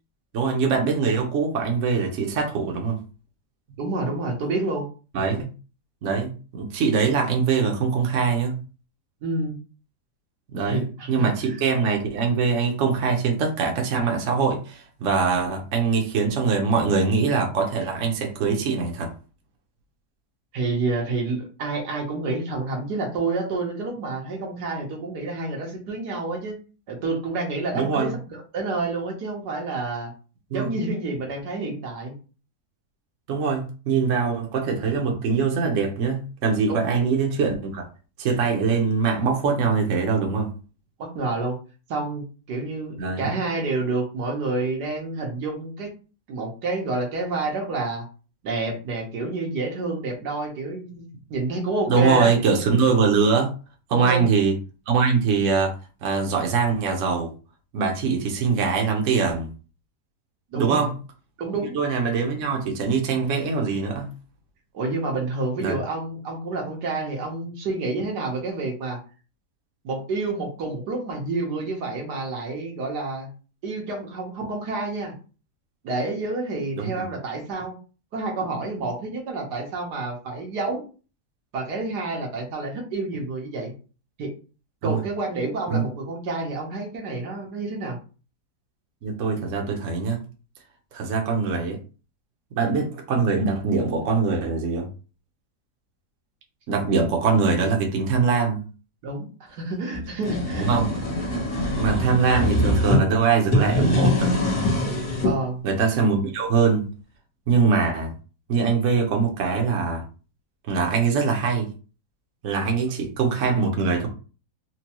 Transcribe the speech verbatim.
Đúng rồi, như bạn biết người yêu cũ của anh V là chị sát thủ đúng không? Đúng rồi, đúng rồi, tôi biết luôn. Đấy, đấy, chị đấy là anh V mà không công khai nhá. Ừ. Đấy, nhưng mà chị Kem này thì anh V anh ấy công khai trên tất cả các trang mạng xã hội, và anh ấy khiến cho người mọi người nghĩ là có thể là anh sẽ cưới chị này thật. thì thì ai ai cũng nghĩ, thậm thậm chí là tôi á, tôi cái lúc mà thấy công khai thì tôi cũng nghĩ là hai người đó sẽ cưới nhau á chứ. Tôi cũng đang nghĩ là đám Đúng cưới rồi. sắp gần tới nơi luôn á, chứ không phải là giống như Ừ. những gì mình đang thấy hiện tại. Đúng rồi, nhìn vào có thể thấy là một tình yêu rất là đẹp nhá. Làm gì có Đúng, ai nghĩ đến chuyện mà chia tay lại lên mạng bóc phốt nhau như thế đâu đúng không? bất ngờ luôn. Xong kiểu như Đấy. cả hai đều được mọi người đang hình dung cái một cái gọi là cái vai rất là đẹp nè, kiểu như dễ thương đẹp đôi, kiểu nhìn thấy cũng ok Đúng á. rồi, kiểu xứng đôi vừa lứa. Ông anh Ừ. thì ông anh thì à, à, giỏi giang nhà giàu, bà chị thì xinh gái lắm tiền, Đúng đúng rồi, không? đúng đúng. Những đôi này mà đến với nhau chỉ chẳng như tranh vẽ còn gì nữa. Ủa nhưng mà bình thường ví dụ Đấy. ông ông cũng là con trai thì ông suy nghĩ như thế nào về cái việc mà một yêu một cùng một lúc mà nhiều người như vậy mà lại gọi là yêu trong không không công khai nha, để ở dưới thì Đúng theo rồi. em là tại sao? Có hai câu hỏi: một, thứ nhất đó là tại sao mà phải giấu, và cái thứ hai là tại sao lại thích yêu nhiều người như vậy? Thì Đúng rồi. cái quan điểm của ông là Ừ. một người con trai thì ông thấy cái này nó nó như thế nào? Như tôi thật ra tôi thấy nhá, thật ra con người ấy, bạn biết con người, đặc điểm của con người là gì không? Đặc điểm của con người đó là cái tính tham lam, Đúng. đúng không? Mà tham lam thì thường thường là đâu ai dừng lại ở một đâu. Ờ. Người ta sẽ muốn nhiều hơn. Nhưng mà như anh V có một cái là là anh ấy rất là hay, là anh ấy chỉ công khai một người thôi.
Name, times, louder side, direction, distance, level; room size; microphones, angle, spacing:
voice 1, 0.3-3.0 5.1-5.5 6.0-8.5 10.5-19.1 27.7-28.1 30.5-30.7 33.3-37.8 38.2-40.5 43.0-43.3 51.9-53.5 53.9-54.5 54.9-55.7 56.0-57.3 57.7-59.5 60.5-60.9 61.6-64.1 65.6-65.7 76.8-76.9 84.8-85.0 85.7-85.8 89.0-90.2 90.9-91.8 92.6-94.9 96.7-98.6 100.6-100.9 101.7-104.4 105.6-106.9 107.5-108.1 108.5-110.0 110.7-111.7 112.4-114.1, right 5 dB, 55° right, 1.0 m, -23 dB
voice 2, 3.8-4.9 9.2-9.6 10.6-11.6 20.5-26.5 26.9-30.1 30.5-32.1 36.7-36.8 41.0-41.6 41.9-45.9 46.3-48.0 48.4-52.3 53.9-54.3 60.5-60.9 61.4-61.8 64.7-69.0 69.8-73.3 73.6-75.1 75.8-77.7 78.1-80.8 81.5-83.7 84.2-84.3 84.8-88.0 99.0-100.8 101.6-101.7 105.2-105.6, right 3 dB, 80° right, 1.6 m, -29 dB
sound 1, 99.9-103.0 103.4-105.3, left 1 dB, 70° left, 1.8 m, -23 dB
4.4 x 2.2 x 2.9 m
omnidirectional pair, 1.7 m